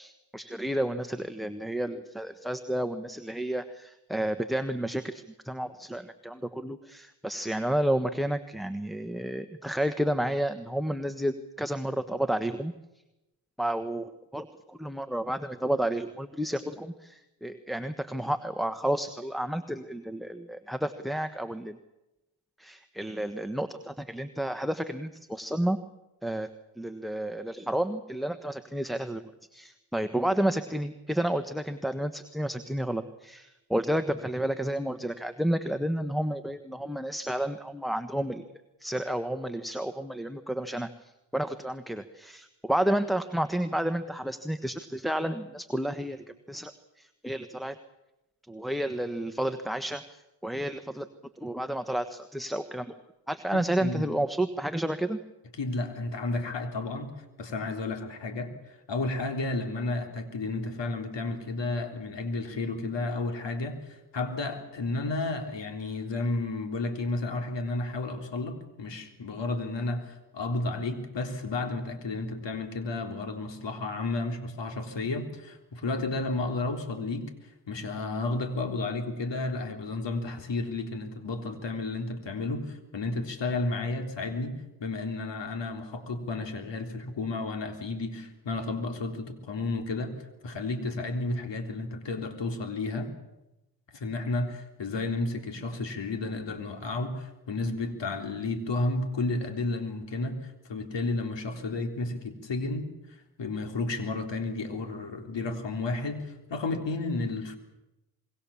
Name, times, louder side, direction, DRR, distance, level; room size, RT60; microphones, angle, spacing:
voice 1, 0.0-12.7 13.6-21.8 22.6-25.8 26.2-26.5 26.8-29.2 29.5-38.4 38.8-46.7 47.0-47.8 48.5-51.1 51.4-52.9 53.3-55.2, right 1 dB, ahead, 8 dB, 1.4 m, -31 dB
voice 2, 53.5-54.1 55.5-58.5 58.9-77.3 77.7-93.1 93.9-102.9 103.4-107.6, left 2 dB, 65° left, 6 dB, 3.7 m, -32 dB
25.5 x 22.0 x 7.2 m, 0.96 s
supercardioid pair, 45°, 46 cm